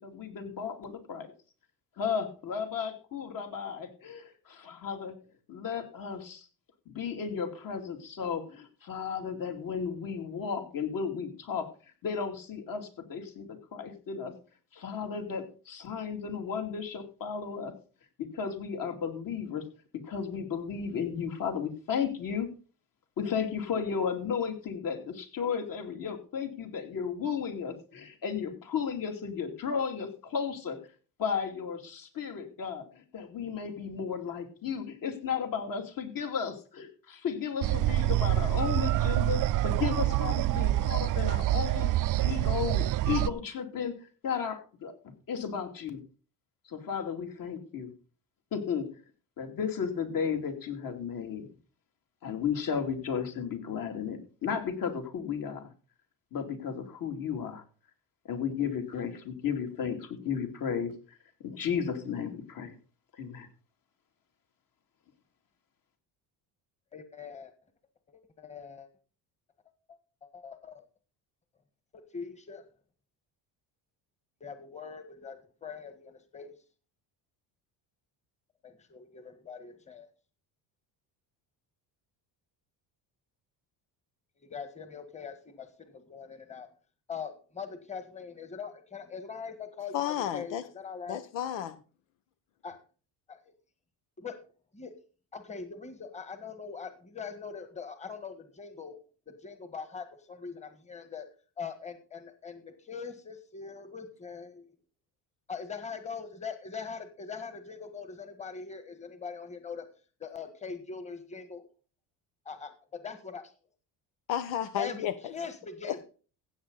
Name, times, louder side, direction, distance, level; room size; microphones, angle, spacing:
voice 1, 0.0-1.3 2.0-5.2 5.5-6.4 6.9-11.7 12.0-14.3 14.7-17.7 18.2-19.6 20.0-22.5 23.2-30.8 31.2-41.9 42.2-43.9 44.2-44.9 45.3-46.0 46.6-47.9 48.5-48.9 49.4-51.5 52.2-55.7 56.3-57.6 58.2-61.2 61.4-62.7 63.1-63.5, left 7 dB, 50° left, 2.9 m, -34 dB
sound 1, 37.6-43.3, right 15 dB, 50° right, 0.5 m, -26 dB
voice 2, 66.9-67.5 68.1-68.9 70.2-70.8 72.1-72.6 74.4-76.5 78.6-80.1 84.4-86.7 87.1-91.2 92.6-92.8 93.3-93.5 94.2-94.3 94.7-94.9 95.3-99.0 99.3-101.3 101.6-104.6 105.5-109.8 110.2-111.6 112.5-112.7 113.0-113.4 114.8-115.0 115.3-116.0, left 5 dB, 15° left, 1.5 m, -42 dB
voice 3, 89.9-90.6 91.1-91.8 114.3-115.3 115.8-116.0, left 10 dB, 90° left, 1.1 m, -32 dB
15.5 x 8.1 x 4.1 m
cardioid pair, 115°, 42 cm